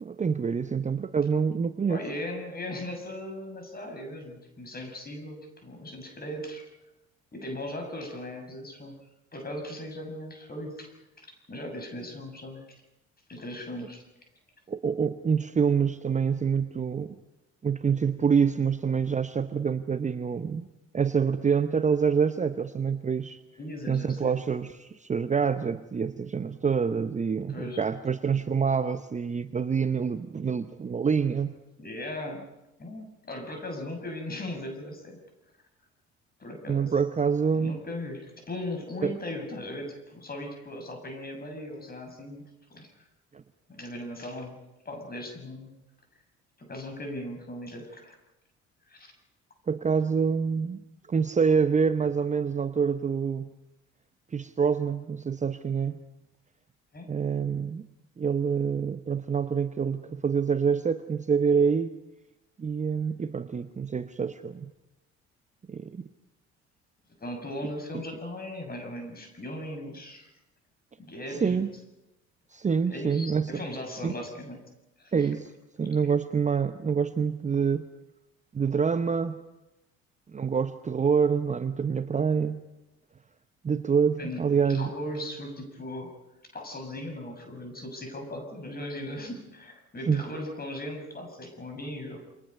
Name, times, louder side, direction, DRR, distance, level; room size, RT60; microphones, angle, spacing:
voice 1, 0.0-2.0 14.7-17.1 17.6-20.7 20.9-23.4 23.9-31.5 36.7-37.8 39.0-39.1 43.3-43.4 49.7-53.5 54.3-56.0 57.1-57.9 58.2-62.0 62.6-64.7 65.7-66.1 71.4-71.7 72.5-73.6 74.0-74.1 75.1-75.5 75.8-77.9 78.5-79.4 80.3-82.6 83.6-84.9 90.1-90.2, right 6 dB, 20° right, 12 dB, 0.9 m, -26 dB
voice 2, 1.9-6.7 7.3-8.9 9.3-10.9 11.5-12.7 13.3-14.0 23.6-24.4 27.5-27.8 31.8-32.4 32.8-35.2 36.4-36.9 37.5-42.9 43.7-44.6 44.8-45.8 46.6-48.2 48.9-49.1 56.9-57.1 67.2-70.3 71.0-71.6 72.9-74.6 75.0-75.3 84.2-84.4 84.7-86.1 86.5-92.2, left 1 dB, 25° left, 4 dB, 6.7 m, -38 dB
28.0 x 23.5 x 5.4 m, 0.95 s
figure-of-eight pair, 50°, 34 cm